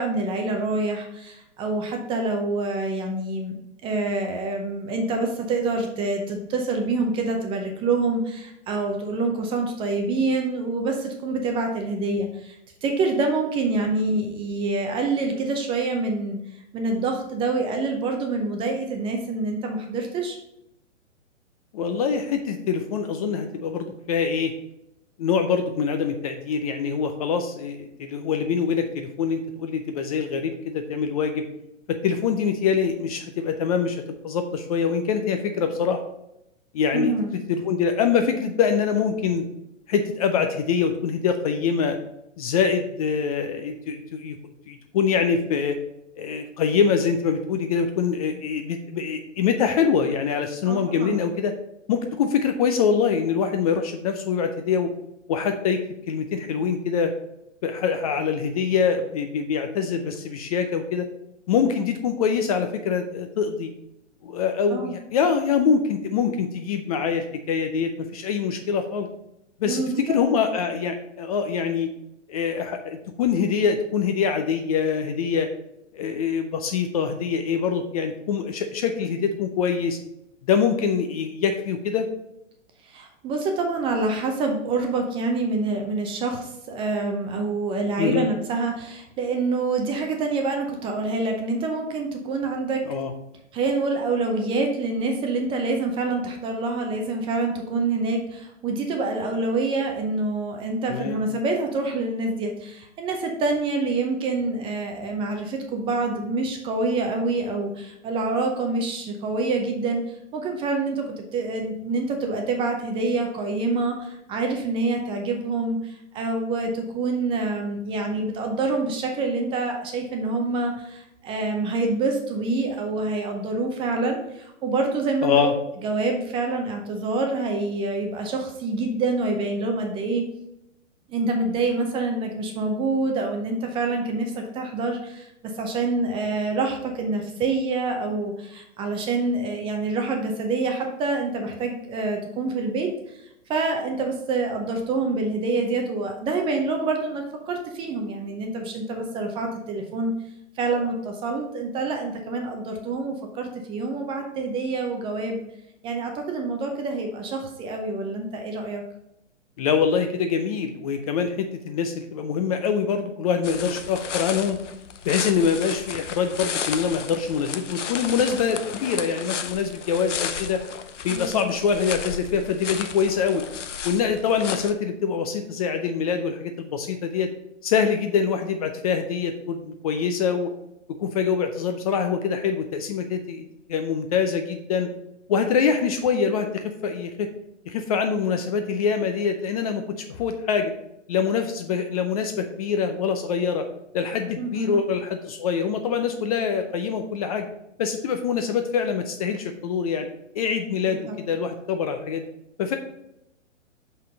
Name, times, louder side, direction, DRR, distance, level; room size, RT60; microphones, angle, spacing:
voice 1, 0.0-3.6 3.8-12.6 12.8-16.4 16.7-20.4 36.9-37.3 50.7-51.2 64.7-64.9 69.6-70.2 82.9-92.8 93.5-110.0 110.3-125.5 125.8-130.2 131.1-135.3 135.6-142.9 143.5-150.1 150.6-155.4 155.8-158.8 171.1-171.5 194.4-194.8 200.9-201.2, right 3 dB, 15° right, 3 dB, 0.6 m, -26 dB
voice 2, 21.7-24.5 25.2-31.4 31.9-36.0 36.7-37.1 37.5-39.4 39.9-42.0 42.4-44.4 44.7-45.8 46.2-51.5 51.9-54.9 55.3-55.8 56.1-57.1 57.6-61.1 61.5-63.7 64.2-69.1 69.6-71.9 72.3-75.5 75.9-80.0 80.4-82.1 88.0-88.3 92.8-93.1 100.9-101.2 125.2-125.5 159.6-164.6 165.0-170.6 171.0-173.4 173.8-177.3 177.6-180.5 181.0-184.9 185.3-187.3 187.7-190.7 191.1-193.7 193.9-197.5 197.8-200.1 200.3-202.3 202.6-202.8, left 6 dB, 30° left, 7 dB, 0.5 m, -24 dB
sound 1, 163.4-174.7, left 8 dB, 70° left, 0.7 m, -33 dB
5.9 x 5.5 x 3.8 m, 0.82 s
hypercardioid pair, 125°, 38 cm